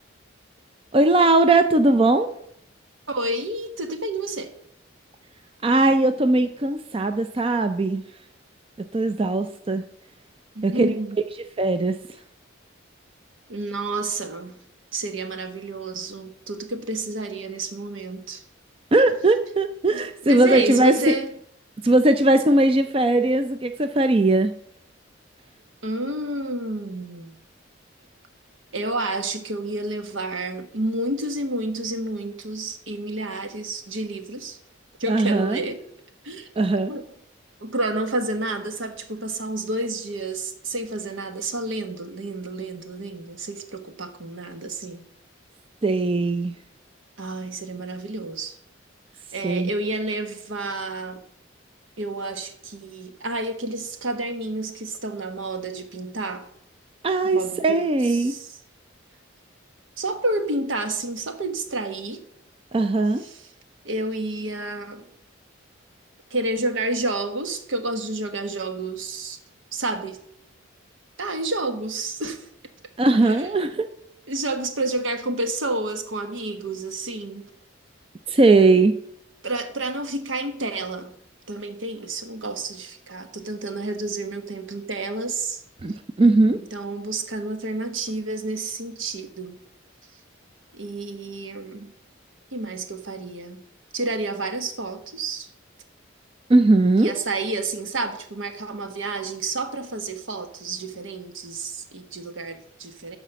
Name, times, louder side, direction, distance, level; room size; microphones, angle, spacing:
voice 1, 0.9-2.3 5.6-8.0 8.9-9.8 10.6-11.0 11.6-12.0 18.9-21.1 21.8-24.5 35.1-35.6 36.6-36.9 45.8-46.5 49.4-49.7 57.0-58.3 62.7-63.2 73.0-73.9 78.3-79.0 85.8-86.6 96.5-97.1, right 2 dB, 30° right, 0.4 m, -19 dB
voice 2, 3.1-4.5 10.5-11.2 13.5-14.6 14.9-18.4 19.9-21.3 25.8-27.4 28.7-34.6 35.0-35.8 36.2-36.5 36.9-37.0 37.6-45.0 47.2-48.5 49.3-51.2 52.0-56.5 57.3-57.8 58.1-58.5 60.0-62.2 63.2-63.4 63.8-65.1 66.3-69.4 69.7-70.2 71.2-72.5 73.2-73.5 74.3-77.5 79.4-81.1 81.5-85.6 86.5-89.6 90.7-91.9 92.5-93.7 93.9-95.5 97.0-103.2, right 2 dB, 75° right, 1.2 m, -30 dB
12.0 x 4.2 x 6.9 m
head